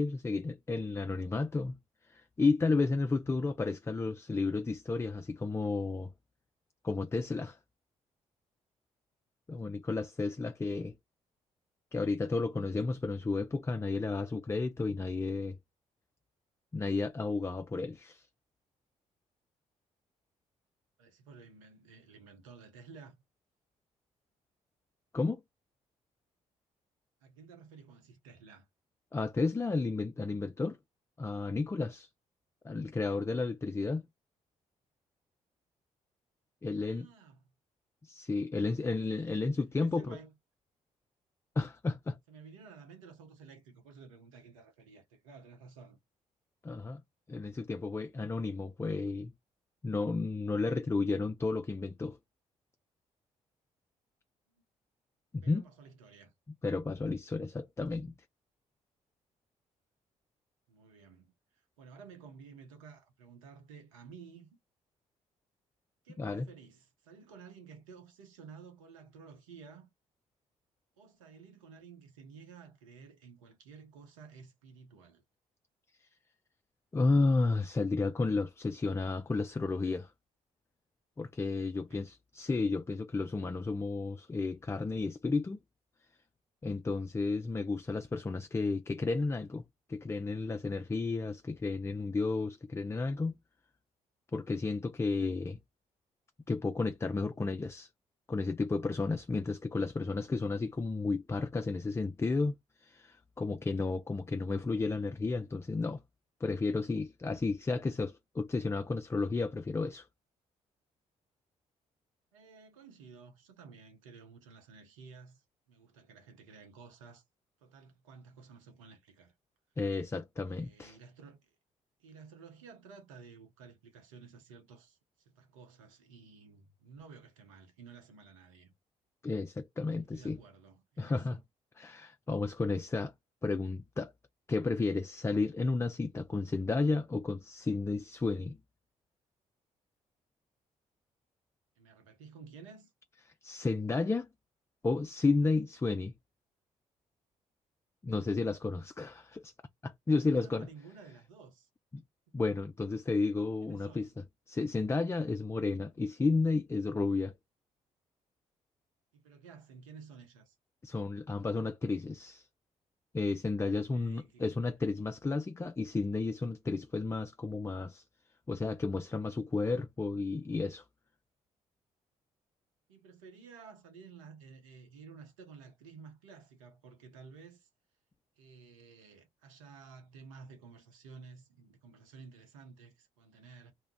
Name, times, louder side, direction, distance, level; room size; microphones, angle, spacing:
voice 1, 0.0-1.8 2.1-6.1 6.8-7.6 9.5-10.9 11.9-15.6 16.7-18.3 25.1-25.4 29.1-30.8 31.2-32.1 32.6-34.1 36.6-37.1 38.0-40.2 41.6-42.2 46.6-47.0 47.3-49.3 49.8-52.2 55.3-55.6 56.6-58.1 66.2-66.5 76.9-80.1 81.2-85.6 86.6-89.6 89.9-93.4 94.3-95.6 96.5-97.9 98.3-106.0 106.4-110.1 119.8-121.0 129.2-130.4 131.0-131.4 131.8-133.1 133.4-134.1 134.5-138.6 143.4-144.3 144.8-146.1 148.0-149.5 149.8-150.7 151.9-152.0 152.3-154.1 154.5-157.3 160.8-162.5 163.1-168.0 168.5-170.8, left 3 dB, 15° left, 0.4 m, -32 dB
voice 2, 21.0-23.2 27.2-28.7 36.8-37.4 39.8-40.3 42.3-46.0 54.5-54.6 55.4-56.3 60.7-64.5 66.0-69.9 71.0-75.2 81.7-82.1 112.3-117.2 117.6-119.3 120.5-121.6 122.0-125.0 125.3-128.7 130.0-131.4 141.8-142.9 150.2-151.7 153.6-154.1 159.1-160.6 163.9-164.5 172.9-177.7 178.4-183.7, right 5 dB, 85° right, 0.8 m, -53 dB
2.3 x 2.2 x 3.7 m
hypercardioid pair, 45°, 17 cm